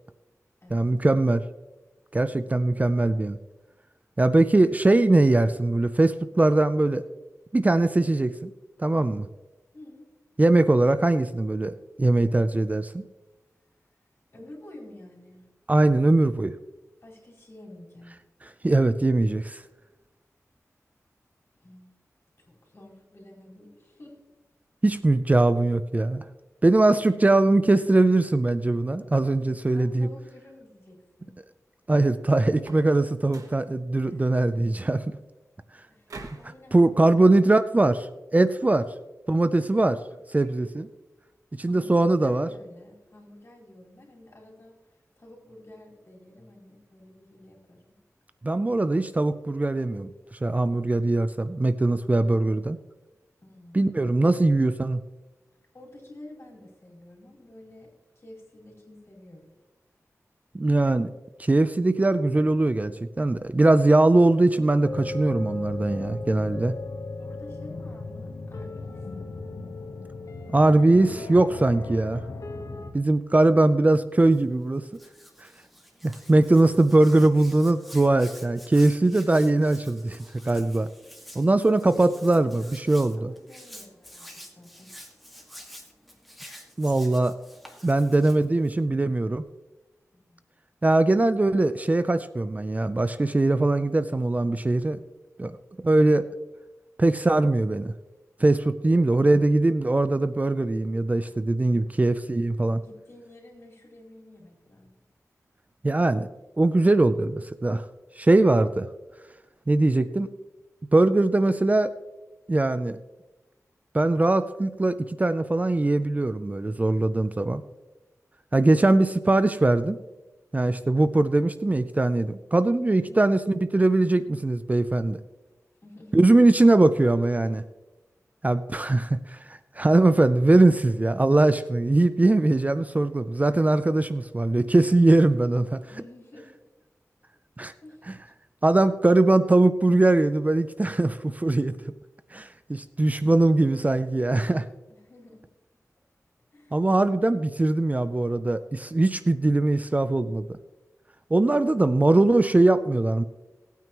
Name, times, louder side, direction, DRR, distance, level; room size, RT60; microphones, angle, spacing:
voice 1, 0.7-1.4 2.1-3.4 4.2-7.0 7.5-8.5 8.8-9.3 10.4-13.0 15.7-16.5 18.6-19.6 24.8-26.2 26.6-30.1 31.9-35.0 36.7-38.1 38.3-38.9 39.3-40.0 40.3-40.9 41.6-42.5 48.4-52.8 53.7-55.0 60.5-61.1 61.4-66.7 70.5-72.2 72.9-74.8 75.4-75.5 76.0-80.9 81.4-83.3 86.8-87.3 87.8-89.4 90.8-95.0 95.4-95.6 95.8-96.3 97.0-97.9 98.4-102.8 105.8-106.3 106.6-107.8 108.2-108.9 109.7-110.3 110.9-111.9 112.5-113.0 113.9-117.6 118.5-120.0 120.5-125.2 126.1-127.6 128.4-135.8 137.6-137.7 138.1-138.2 138.6-141.8 142.3-144.6 146.7-150.5 151.3-153.2, right 2 dB, 25° right, 12 dB, 0.5 m, -21 dB
voice 2, 2.4-2.8 9.7-10.1 14.3-15.5 17.0-18.1 21.6-21.9 22.5-24.2 26.9-27.1 29.4-31.4 34.1-34.8 35.9-37.6 40.4-40.5 41.6-44.8 45.2-48.0 53.4-53.9 54.2-54.5 55.7-59.4 66.2-69.0 72.5-73.1 83.2-84.9 90.1-90.4 101.7-102.4 102.8-105.1 122.9-123.2 125.8-126.3 135.9-136.6 137.8-138.1 144.9-145.5 146.5-146.8 151.4-152.0, left 1 dB, 50° left, -4 dB, 4.6 m, -50 dB
sound 1, 32.5-33.0 33.3-33.7 36.1-36.5, right 3 dB, 90° right, 1.3 m, -44 dB
sound 2, 64.8-72.9, left 3 dB, 80° left, 1.1 m, -36 dB
Hands, 74.2-88.9, equal, ahead, 1.9 m, -49 dB
18.5 x 9.2 x 3.0 m, 1.1 s
wide cardioid pair, 85°, 6 cm